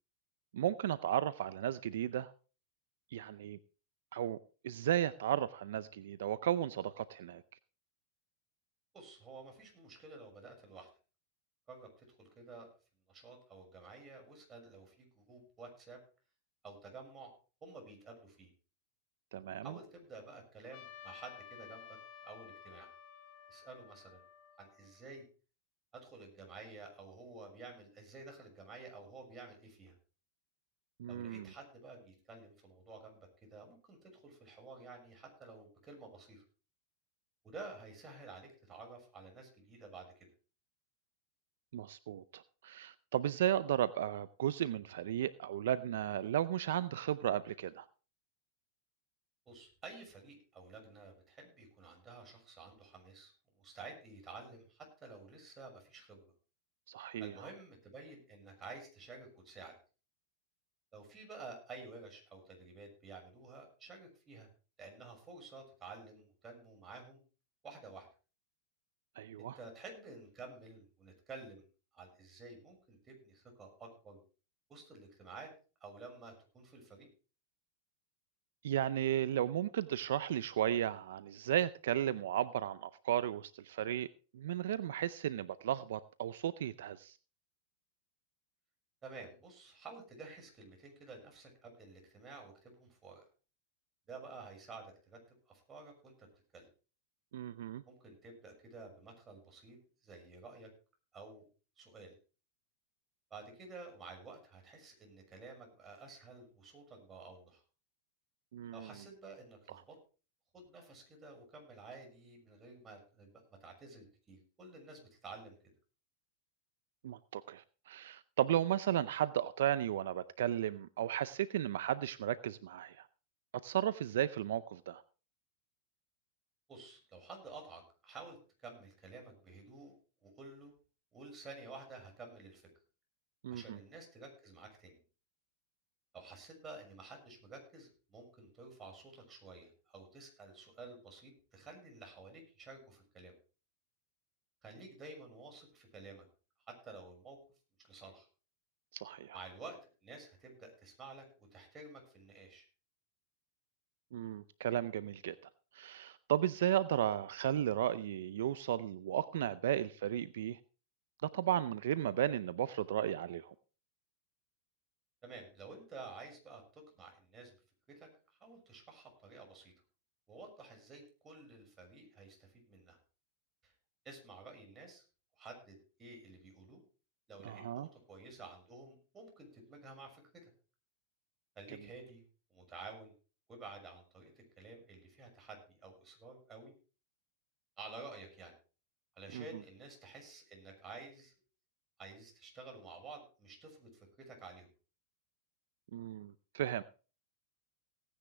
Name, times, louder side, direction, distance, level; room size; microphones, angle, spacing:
voice 1, 0.5-2.3 3.1-3.6 4.1-4.4 4.6-7.4 19.3-19.7 31.0-31.5 41.7-47.8 56.9-57.3 69.2-69.6 78.6-84.1 84.3-87.1 97.3-97.8 108.5-108.9 117.0-123.1 123.6-125.0 133.4-133.8 148.9-149.4 154.1-155.3 155.7-160.6 161.2-163.5 177.4-177.9 189.3-189.4 195.9-196.8, right 11 dB, 80° right, 0.5 m, -34 dB
voice 2, 8.9-10.9 11.7-12.7 13.1-16.0 16.6-17.3 17.6-18.5 19.6-22.0 22.2-22.9 23.5-24.2 24.6-25.3 25.9-29.9 31.1-36.4 37.4-40.3 49.5-56.3 57.2-59.7 60.9-64.5 64.8-67.2 67.6-68.1 69.4-71.6 71.9-74.2 74.7-75.5 75.8-77.1 89.0-93.2 94.1-96.3 96.5-96.7 97.9-100.7 101.1-101.5 101.8-102.1 103.3-107.6 108.7-110.0 110.5-115.6 126.7-129.9 130.2-130.7 131.1-132.6 133.5-135.0 136.1-143.3 144.6-146.2 146.7-147.4 147.8-148.3 149.3-152.6 165.2-167.6 167.9-168.1 168.4-169.7 170.3-173.0 173.6-173.7 174.0-175.0 175.4-176.8 177.3-180.5 181.6-182.2 182.5-183.1 183.5-186.7 187.8-188.5 189.2-191.3 192.0-194.7, right 3 dB, 25° right, 6.3 m, -52 dB
Trumpet, 20.7-25.2, left 9 dB, 55° left, 3.0 m, -54 dB
18.0 x 10.0 x 3.4 m
hypercardioid pair, 120°, 0 cm